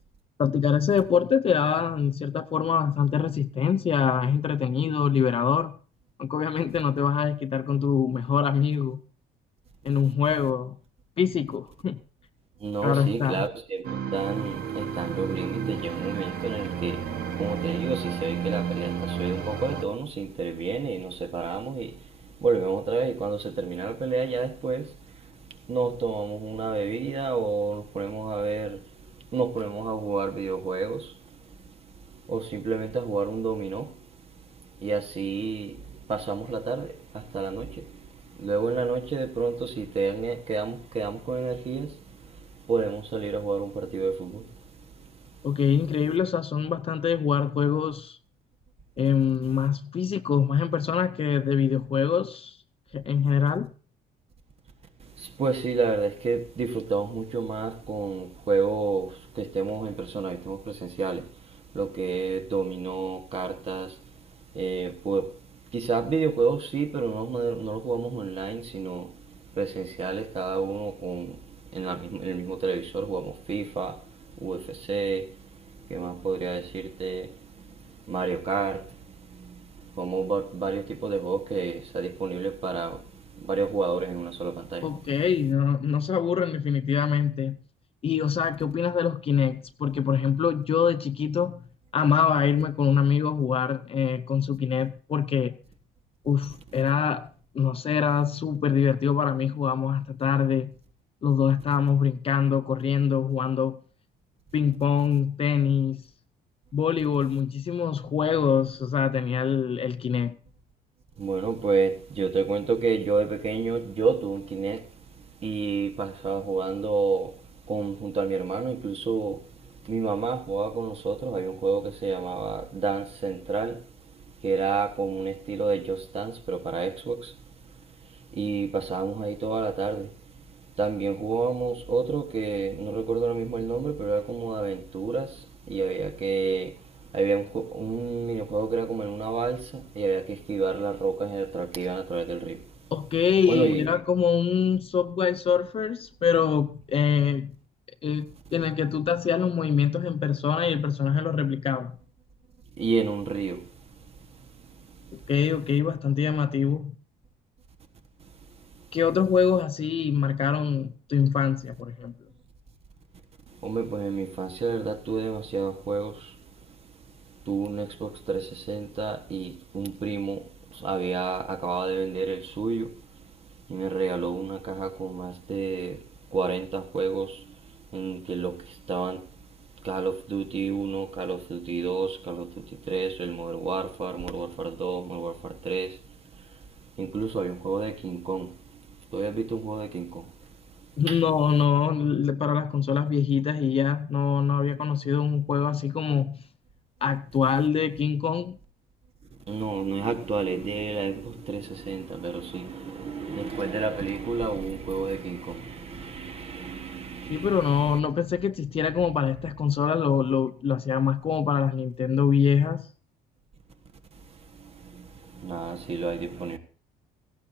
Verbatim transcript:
Practicar ese deporte te da, en cierta forma, bastante resistencia, es entretenido, liberador, aunque obviamente no te vas a desquitar con tu mejor amigo en un juego físico. No, Claro sí, está. claro, siempre están, están los límites. Llega un momento en el que, como te digo, si se ve que la pelea está subida un poco de tono, se interviene y nos separamos y volvemos otra vez. Y cuando se termina la pelea, ya después nos tomamos una bebida o nos ponemos a ver, nos ponemos a jugar videojuegos o simplemente a jugar un dominó y así pasamos la tarde hasta la noche. Luego en la noche de pronto si te- quedamos, quedamos con energías, podemos salir a jugar un partido de fútbol. Ok, increíble, o sea, son bastante de jugar juegos em, más físicos, más en persona que de videojuegos ge- en general. Pues sí, la verdad es que disfrutamos mucho más con juegos que estemos en persona, que estemos presenciales, lo que es dominó, cartas, eh, pues quizás videojuegos sí, pero no, no no los jugamos online, sino presenciales, cada uno con, en, la misma- en el mismo televisor, jugamos FIFA, U F C, ¿qué más podría decirte? Mario Kart, jugamos va- varios tipos de juegos que están disponibles para varios jugadores en una sola pantalla. Ok, no, no se aburren definitivamente. Y, o sea, ¿qué opinas de los Kinects? Porque, por ejemplo, yo de chiquito amaba irme con un amigo a jugar eh, con su Kinect porque, uf, era, no sé, era súper divertido para mí. Jugamos hasta tarde, los dos estábamos brincando, corriendo, jugando ping pong, tenis, voleibol, muchísimos juegos, o sea, tenía el, el Kinect. Bueno, pues yo te cuento que yo de pequeño, yo tuve un Kinect y pasaba jugando con, junto a mi hermano, incluso mi mamá jugaba con nosotros, había un juego que se llamaba Dance Central, que era como un estilo de Just Dance, pero para Xbox, y pasábamos ahí toda la tarde. También jugábamos otro que no recuerdo ahora mismo el nombre, pero era como de aventuras y había que había un, ju- un minijuego que era como en una balsa y había que esquivar las rocas que iban a través del río. Ok, Bueno, era y como un Subway Surfers, pero eh, eh, en el que tú te hacías los movimientos en persona y el personaje los replicaba. y en un río. Ok, ok, bastante llamativo. ¿Qué otros juegos así marcaron tu infancia, por ejemplo? Hombre, pues en mi infancia de verdad tuve demasiados juegos. Tuve un Xbox trescientos sesenta y un primo había acabado de vender el suyo y me regaló una caja con más de cuarenta juegos en que lo que estaban Call of Duty uno, Call of Duty dos, Call of Duty tres, el Modern Warfare, Modern Warfare dos, Modern Warfare tres, incluso había un juego de King Kong. ¿Tú habías visto un juego de King Kong? No, no, le- para las consolas viejitas y ya no, no había conocido un juego así como actual de King Kong. No, no es actual, es de la Xbox trescientos sesenta, pero sí. Después de la película hubo un juego de King Kong. Sí, pero no, no pensé que existiera como para estas consolas, lo, lo, lo hacía más como para las Nintendo viejas. Nada, sí lo hay disponible.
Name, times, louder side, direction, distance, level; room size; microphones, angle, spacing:
voice 1, 0.4-5.8 6.2-9.0 9.8-10.8 11.2-12.0 12.8-13.5 45.4-48.2 49.0-52.6 52.9-53.7 84.8-87.6 88.0-91.6 91.9-95.6 96.2-97.3 97.5-100.7 101.2-103.8 104.5-106.0 106.7-110.4 142.9-147.5 148.0-151.9 155.1-156.9 158.9-162.1 191.0-196.4 197.0-198.6 207.3-212.9, left 7 dB, 35° left, 0.6 m, -24 dB
voice 2, 12.6-17.0 17.4-21.9 22.4-24.9 25.7-28.8 29.3-31.1 32.3-33.9 34.8-35.8 36.1-37.9 38.4-41.9 42.7-44.4 55.2-61.2 61.7-63.9 64.5-65.3 65.7-69.1 69.6-71.4 71.7-73.9 74.4-75.3 75.9-77.3 78.1-78.8 79.5-79.6 80.0-83.0 83.4-84.9 111.2-114.8 115.4-117.3 117.7-119.4 119.9-123.8 124.4-127.3 128.4-130.1 130.8-135.3 135.7-136.7 137.1-142.6 143.4-143.9 152.8-153.6 163.6-166.2 167.5-170.5 170.8-172.9 173.7-176.0 176.3-177.4 177.9-178.6 178.9-179.2 179.8-186.0 187.0-188.5 189.1-190.2 191.1-191.2 197.5-197.7 199.5-208.0 214.9-215.0 215.4-216.6, right 5 dB, 35° right, 1.5 m, -29 dB
sound 1, 13.8-19.9, right 8 dB, 60° right, 1.4 m, -31 dB
17.5 x 15.5 x 2.8 m
cardioid pair, 135°, 17 cm